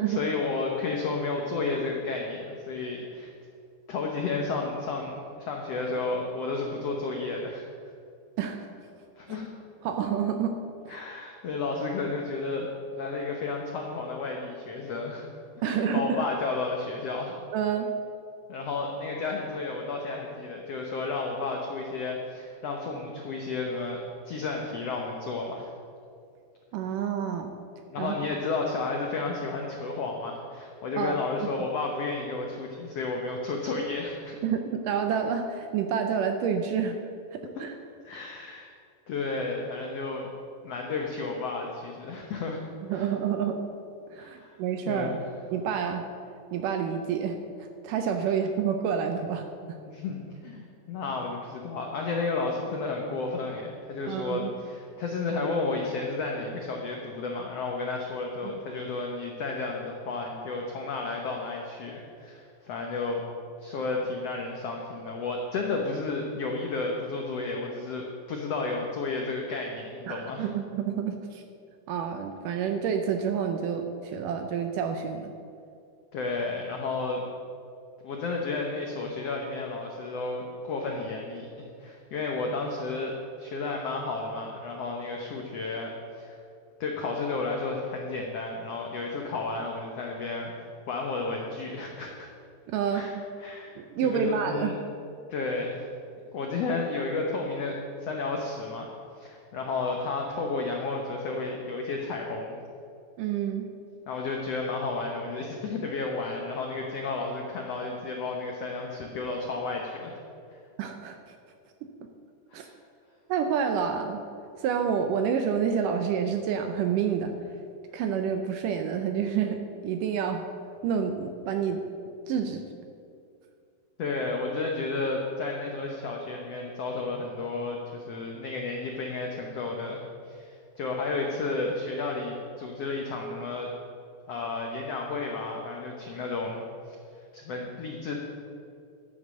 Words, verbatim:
所以我可以说没有作业这个概念，所以头几天上上上学的时候，我都是不做作业的。好，所以老师可能就觉得来了一个非常猖狂的外地学生，把我爸叫到了学校。嗯。然后那个家庭作业我到现在还记得，就是说让我爸出一些，让父母出一些什么计算题让我们做嘛。啊。然后你也知道小孩子非常喜欢扯谎嘛，我就跟老师说我爸不愿意给我出题，所以我没有做作业。然后他把你爸叫来对峙。对，反正就蛮对不起我爸的，其实。没事儿，你爸你爸理解，他小时候也这么过来的吧？那我就不知道，而且那个老师真的很过分耶，他就说。嗯他甚至还问我以前是在哪个小学读的嘛，然后我跟他说了之后，他就说你再这样子的话，你就从哪来到哪里去，反正就说的挺让人伤心的。我真的不是有意的不做作业，我只是不知道有作业这个概念，你懂吗？啊，反正这一次之后你就学到这个教训了。对，然后我真的觉得那所学校里面的老师都过分的严厉。因为我当时学的还蛮好的嘛，然后那个数学对考试对我来说很简单，然后有一次考完了，我就在那边玩我的文具。嗯，又被骂了。对，我之前有一个透明的三角尺嘛，然后它透过阳光折射会有一些彩虹。嗯。然后我就觉得蛮好玩的，我就在那边玩，然后那个监考老师看到就直接把我那个三角尺丢到窗外去了。太坏了！虽然我我那个时候那些老师也是这样，很命的，看到这个不顺眼的，他就是一定要弄把你制止。对，我真的觉得在那所小学里面遭受了很多就是那个年纪不应该承受的。就还有一次学校里组织了一场什么呃演讲会吧，反正就请那种什么励志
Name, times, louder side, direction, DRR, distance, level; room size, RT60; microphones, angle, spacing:
voice 1, 0.1-3.3 3.9-5.1 5.4-7.6 9.2-9.5 10.9-15.2 15.6-17.4 18.5-24.0 24.2-25.7 27.9-34.3 38.0-38.7 39.1-40.3 40.6-42.6 42.9-43.1 44.2-44.6 44.8-45.2 49.8-63.2 63.6-70.5 76.1-77.2 78.0-86.4 86.8-90.5 90.9-92.3 92.9-93.1 93.4-93.7 94.0-94.7 95.3-95.9 96.3-102.6 104.1-110.2 110.5-110.6 112.5-112.7 124.0-133.7 134.3-136.9 137.3-138.1, left 3 dB, 80° left, 1 dB, 1.4 m, -32 dB
voice 2, 9.8-10.6 10.9-11.0 15.6-16.2 17.5-17.9 26.7-27.5 28.0-28.2 31.0-31.5 34.4-37.0 37.3-37.8 42.8-43.6 44.1-45.2 45.5-46.1 46.5-49.8 54.1-54.5 58.4-58.5 70.1-71.4 71.9-75.3 92.7-93.2 93.8-94.8 103.2-103.7 110.8-111.4 112.5-112.7 113.3-114.2 114.6-117.3 117.9-120.5 120.8-121.8 122.3-122.6, right 7 dB, 75° right, 6 dB, 2.0 m, -28 dB
13.0 x 7.6 x 6.3 m, 2.4 s
omnidirectional pair, 4.3 m